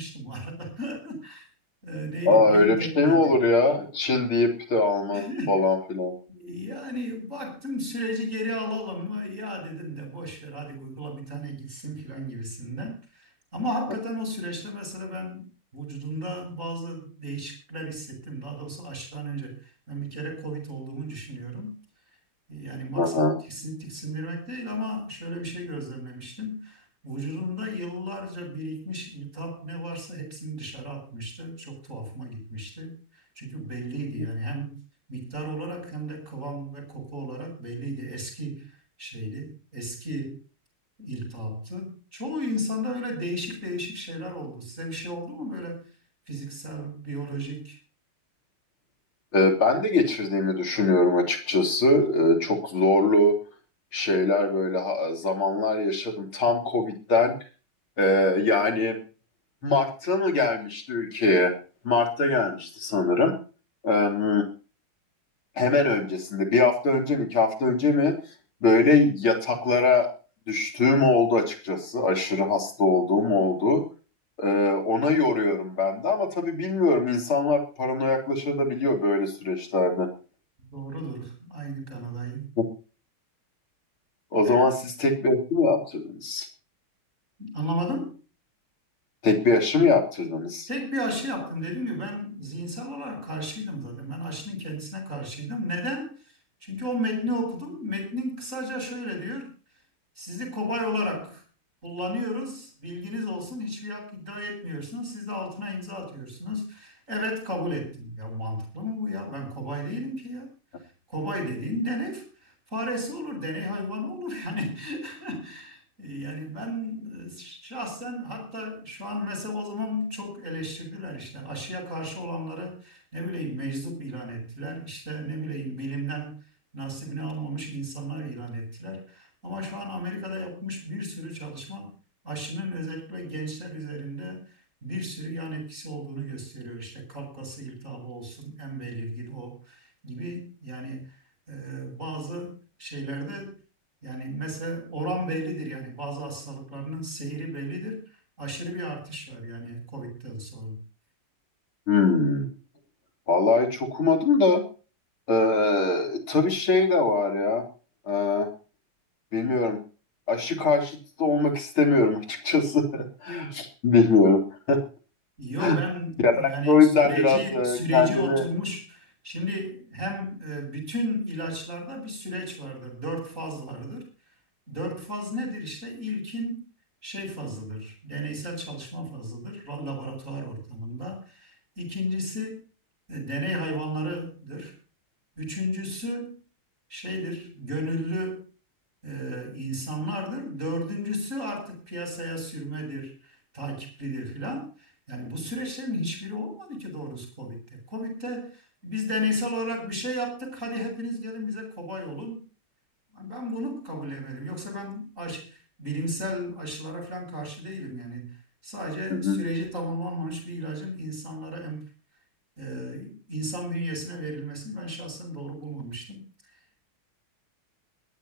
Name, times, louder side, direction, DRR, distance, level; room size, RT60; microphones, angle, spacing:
voice 1, 0.0-1.5 1.8-3.3 5.1-5.6 6.3-15.5 15.7-21.7 22.5-32.9 33.4-34.8 35.1-38.7 39.0-40.4 41.0-45.9 46.3-47.8 80.6-82.5 84.4-84.7 87.4-88.1 90.7-96.1 96.6-99.5 100.2-101.4 101.8-110.5 111.1-126.4 126.7-131.9 132.2-134.5 134.8-141.1 141.5-143.5 144.0-148.0 148.4-150.8 165.4-174.1 174.7-176.6 177.0-182.6 183.1-184.8 185.4-186.3 186.9-188.4 189.0-202.4 203.1-208.4 208.6-211.8 212.6-216.2, equal, 35° right, 2 dB, 8.4 m, -33 dB
voice 2, 2.3-6.1 23.0-23.4 34.1-34.2 49.3-53.4 53.9-57.3 58.0-59.0 59.6-61.5 61.8-63.4 63.8-64.5 65.6-68.2 68.6-70.1 70.5-73.8 74.4-80.1 82.6-82.7 84.3-86.5 89.2-90.7 151.9-152.5 153.3-154.6 155.3-157.6 158.1-158.5 159.3-159.8 160.3-164.8 165.6-165.8 166.2-168.4 209.1-209.4, left 3 dB, 70° left, 3 dB, 4.5 m, -22 dB
22.0 x 14.5 x 2.9 m, 0.36 s
omnidirectional pair, 2.4 m